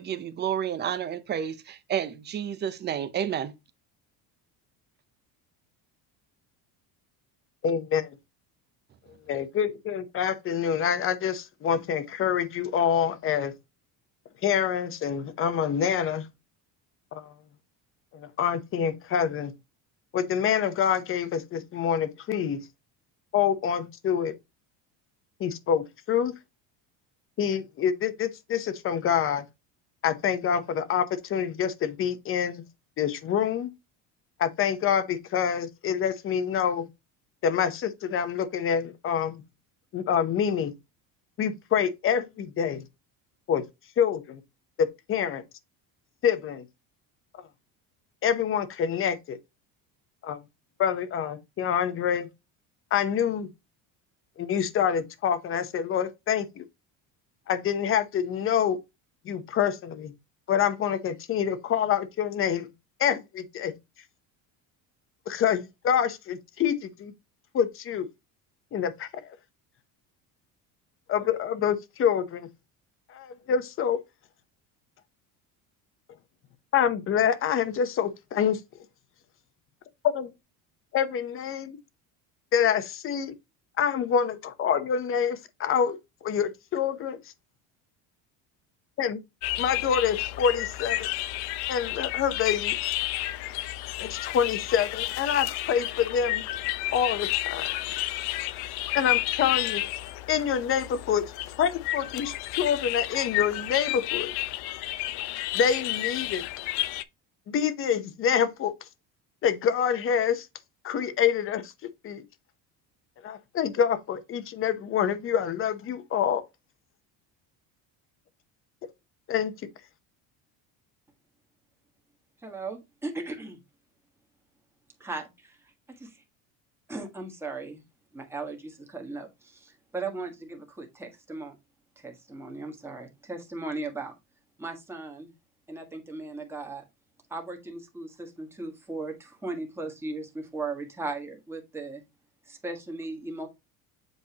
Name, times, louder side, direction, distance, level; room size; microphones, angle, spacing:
voice 1, 0.0-3.5, right 9 dB, 25° right, 0.6 m, -30 dB
voice 2, 7.6-8.1 9.3-13.5 14.4-16.3 17.1-17.3 18.1-19.5 20.1-22.6 23.3-24.3 25.4-26.3 27.4-29.5 30.0-32.7 33.0-33.7 34.4-36.9 37.4-39.4 39.9-40.7 41.4-42.9 43.5-43.6 44.0-44.4 44.8-45.4 46.2-46.7 48.2-49.4 50.2-50.4 50.8-52.3 52.9-53.5 54.4-56.6 57.5-58.8 59.2-60.1 60.5-62.7 63.0-63.8 65.3-67.1 67.5-68.1 68.7-69.1 71.1-72.5 73.1-74.0 76.7-78.6 80.1-80.3 80.9-81.8 82.5-83.3 83.8-84.2 84.6-86.0 86.2-87.2 89.0-89.2 89.6-91.1 91.7-92.8 94.0-96.4 96.9-97.7 98.9-99.9 100.3-101.2 101.6-104.3 105.5-106.4 107.5-108.7 109.4-110.5 110.8-112.2 113.2-116.4 119.3-119.5, left 8 dB, 35° left, 0.8 m, -26 dB
sound 1, 89.4-107.0, left 16 dB, 80° left, 0.7 m, -31 dB
voice 3, 122.4-123.6 125.0-125.6 126.0-126.2 126.9-127.8 128.1-131.5 132.0-134.1 134.6-135.3 135.7-136.8 137.3-142.0 142.4-143.5, right 3 dB, 5° right, 1.4 m, -37 dB
8.0 x 4.4 x 2.9 m
cardioid pair, 165°, 39 cm